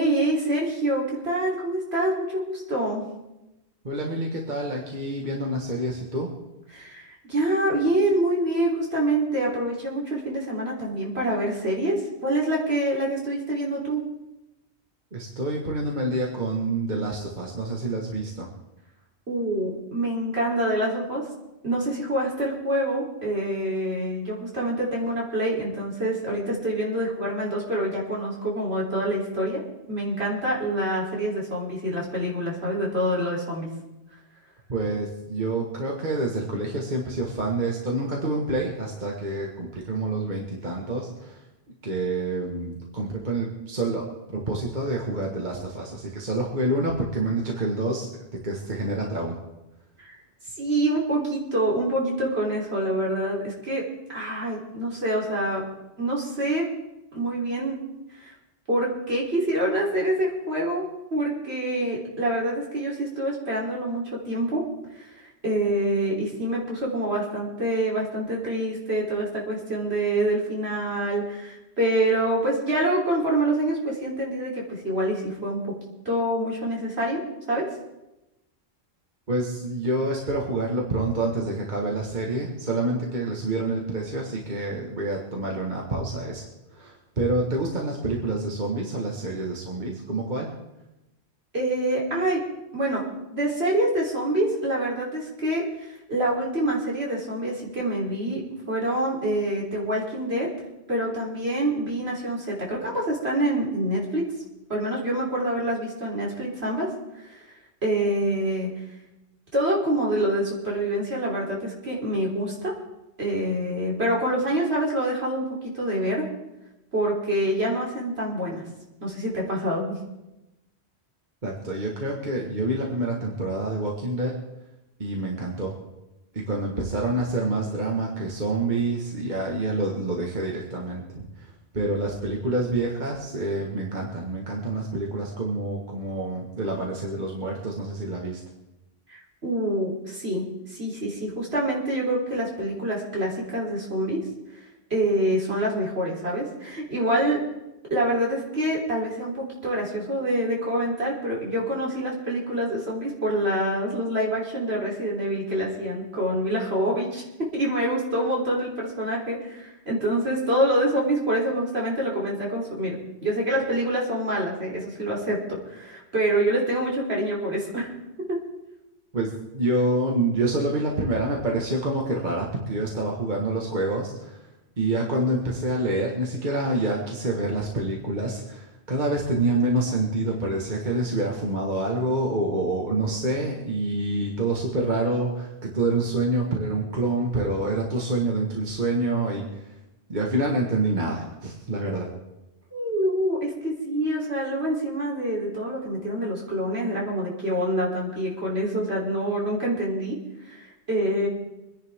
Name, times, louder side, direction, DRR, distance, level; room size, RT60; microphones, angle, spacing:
voice 1, 0.0-3.0 6.7-14.0 19.3-21.2 21.6-29.6 29.9-33.7 50.0-50.2 50.6-53.8 54.1-55.6 56.0-56.7 57.1-57.8 58.2-58.3 58.7-60.8 61.1-64.6 65.0-75.7 76.1-77.2 77.5-77.7 91.5-92.4 92.7-93.0 93.3-100.5 100.9-104.3 104.7-106.9 107.2-107.4 107.8-108.7 109.5-112.7 113.2-116.2 116.9-118.6 119.0-120.0 139.1-140.4 140.7-144.2 144.9-147.4 147.9-157.2 157.5-163.0 163.2-167.9 168.3-168.4 192.7-200.2 200.4-201.3, right 1 dB, 65° right, -3 dB, 3.9 m, -26 dB
voice 2, 3.8-6.3 15.1-18.5 34.7-41.4 41.8-49.4 79.3-86.5 86.7-90.5 121.4-124.3 125.0-125.7 126.3-138.4 169.1-174.4 174.8-189.7 190.1-192.1, right 2 dB, 45° right, -1 dB, 1.8 m, -27 dB
25.5 x 10.5 x 3.6 m, 0.96 s
omnidirectional pair, 1.1 m